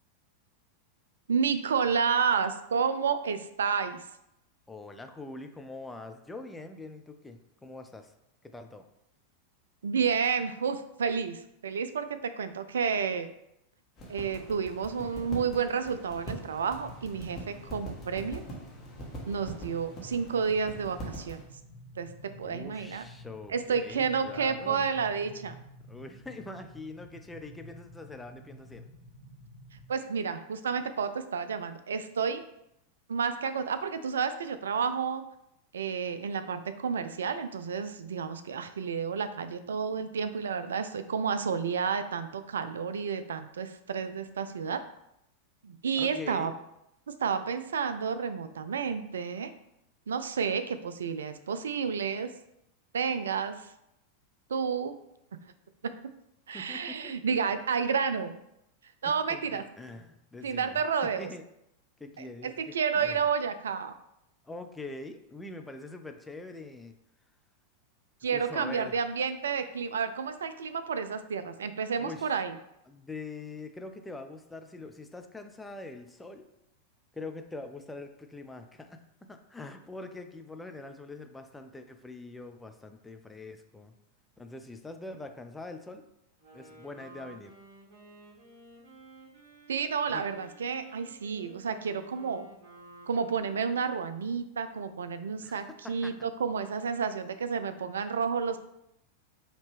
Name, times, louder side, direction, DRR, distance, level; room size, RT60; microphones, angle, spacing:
voice 1, 1.3-4.0 9.8-13.3 14.1-18.4 19.3-21.4 22.0-22.1 22.4-23.0 23.5-25.5 29.9-32.4 33.1-35.2 35.7-44.8 45.6-46.5 47.2-49.5 50.1-52.3 52.9-53.6 54.5-54.9 56.5-58.4 59.0-59.6 60.4-61.3 62.4-63.9 68.2-72.6 89.7-92.5 93.1-98.6, right 6 dB, 65° right, 11 dB, 0.3 m, -30 dB
voice 2, 4.7-8.1 8.4-8.9 22.4-24.9 25.9-28.9 46.0-46.5 56.5-57.1 59.0-60.8 61.2-61.5 62.0-63.3 64.4-66.9 68.3-69.0 72.0-72.3 72.9-76.5 77.1-83.9 84.4-86.0 86.5-87.6 90.1-90.3 95.4-96.1, left 2 dB, 10° left, 6 dB, 0.4 m, -44 dB
sound 1, 14.0-21.4, right 1 dB, 25° left, 1.4 m, -43 dB
active drone (bass), 16.7-30.0, equal, 45° left, 1.6 m, -51 dB
Wind instrument woodwind instrument, 86.3-94.2, right 2 dB, 40° right, 1.6 m, -53 dB
5.0 x 2.9 x 3.3 m, 0.80 s
figure-of-eight pair, 90°, 0 cm